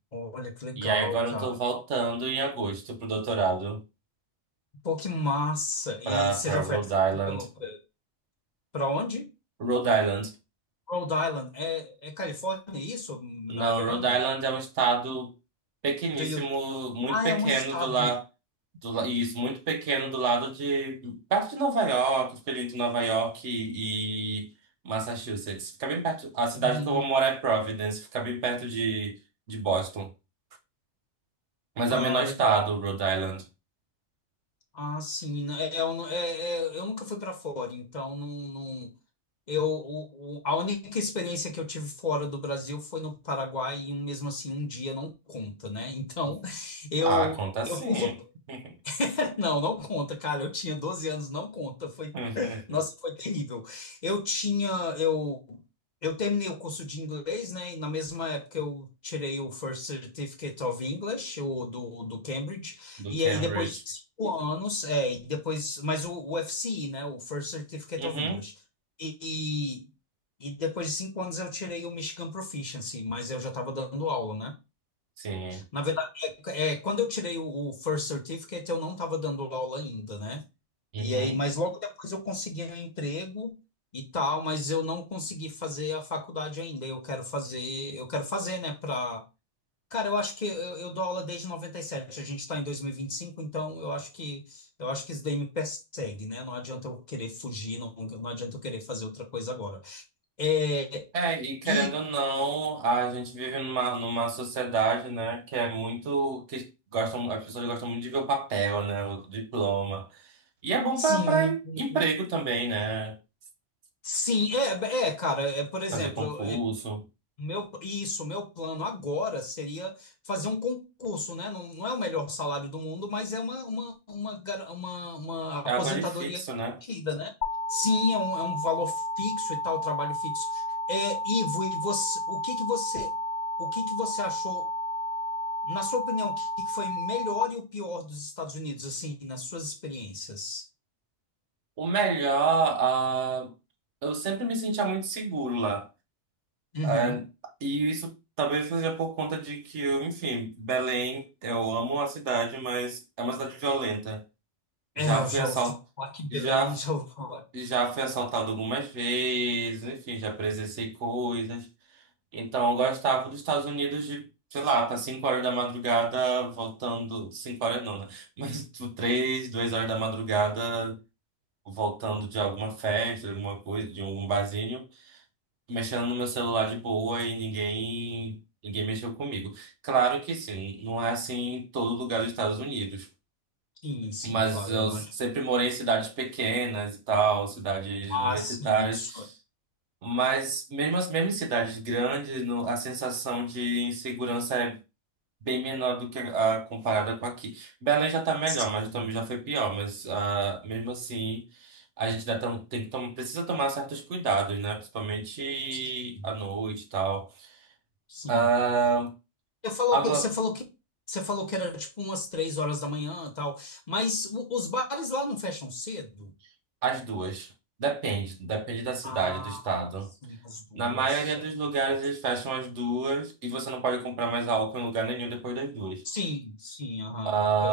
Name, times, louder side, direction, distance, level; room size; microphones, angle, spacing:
voice 1, 0.1-1.5 4.8-6.8 7.3-7.8 8.7-9.3 10.9-14.2 16.2-16.4 17.1-18.1 26.6-27.0 31.9-32.7 34.7-38.9 39.5-47.4 47.7-48.1 48.8-55.6 56.0-68.5 69.0-69.8 70.4-74.5 75.5-80.4 81.0-81.7 82.0-83.6 83.9-89.2 89.9-100.0 100.4-101.1 101.6-101.9 111.0-112.0 114.0-116.6 117.4-126.4 126.9-127.3 127.7-133.1 133.6-134.7 135.6-140.6 146.7-147.2 155.0-155.7 156.0-157.4 183.8-185.0 188.1-189.2 198.5-198.6 199.0-199.1 205.7-205.8 206.1-206.2 208.1-208.4 209.6-210.6 211.1-216.3 219.0-219.9 220.2-221.4 226.0-227.7, left 3 dB, 45° left, 0.8 m, -32 dB
voice 2, 0.8-3.8 6.1-7.5 9.6-10.3 13.5-15.3 15.8-18.2 18.8-24.5 24.8-29.2 29.5-30.1 31.8-33.5 47.0-48.1 48.5-48.7 52.1-52.6 63.0-63.7 68.0-68.4 75.2-75.6 80.9-81.3 101.1-110.1 110.6-113.2 115.9-117.0 125.7-126.8 141.8-143.5 144.0-145.9 146.8-147.2 147.6-154.2 155.0-155.8 156.3-156.8 157.5-161.7 162.3-164.3 164.5-171.0 171.7-174.9 175.7-178.4 178.6-183.1 184.2-189.3 190.0-194.8 195.4-207.5 208.3-209.1 209.9-210.2 216.8-217.5 217.8-220.1 220.7-226.0 227.2-227.7, right 4 dB, 90° right, 1.2 m, -29 dB
sound 1, 127.4-137.4, left 1 dB, 70° left, 0.9 m, -32 dB
5.0 x 2.4 x 3.4 m
omnidirectional pair, 1.2 m